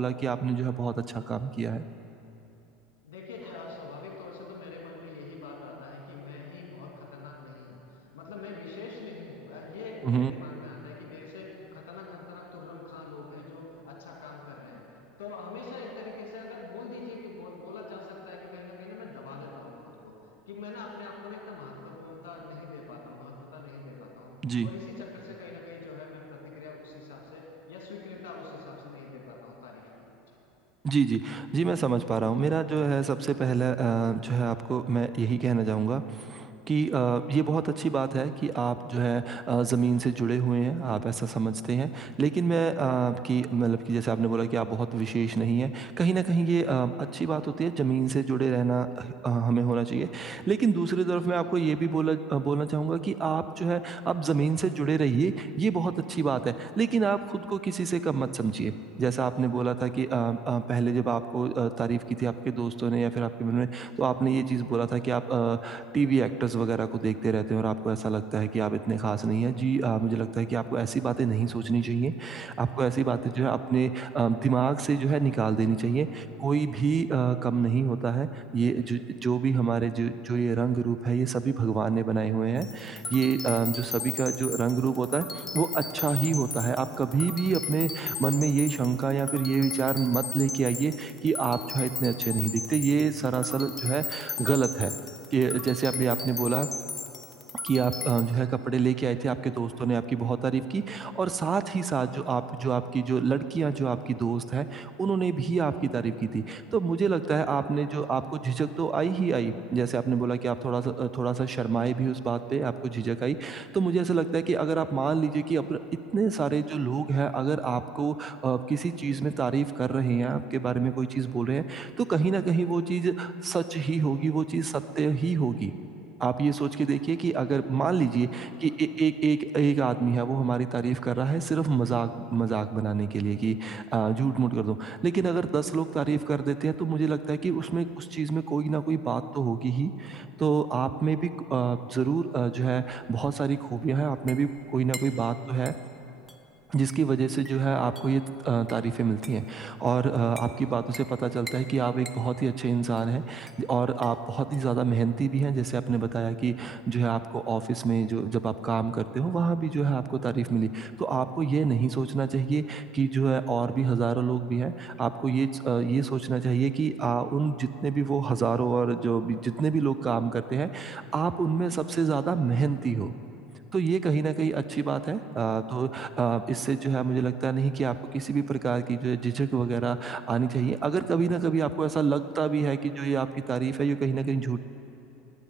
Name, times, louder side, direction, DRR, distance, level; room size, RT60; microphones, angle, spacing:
voice 1, 0.0-1.9 10.0-10.3 24.4-24.7 30.8-58.7 59.0-94.9 95.3-96.7 97.6-115.8 116.1-125.7 126.2-145.7 146.7-173.1 173.7-184.6, right 6 dB, 25° right, 11 dB, 0.5 m, -27 dB
voice 2, 3.0-14.8 15.2-20.2 20.5-24.3 24.6-29.9 51.2-51.5 73.4-73.7 84.5-85.0 108.0-108.2 128.4-128.9 150.5-150.8 171.7-171.9, left 4 dB, 65° left, 0 dB, 2.5 m, -43 dB
sound 1, 82.6-98.2, left 4 dB, 30° left, 1.2 m, -35 dB
sound 2, 142.4-156.4, right 2 dB, 10° right, 0.9 m, -47 dB
10.0 x 9.6 x 9.2 m, 2.9 s
figure-of-eight pair, 75°, 0 cm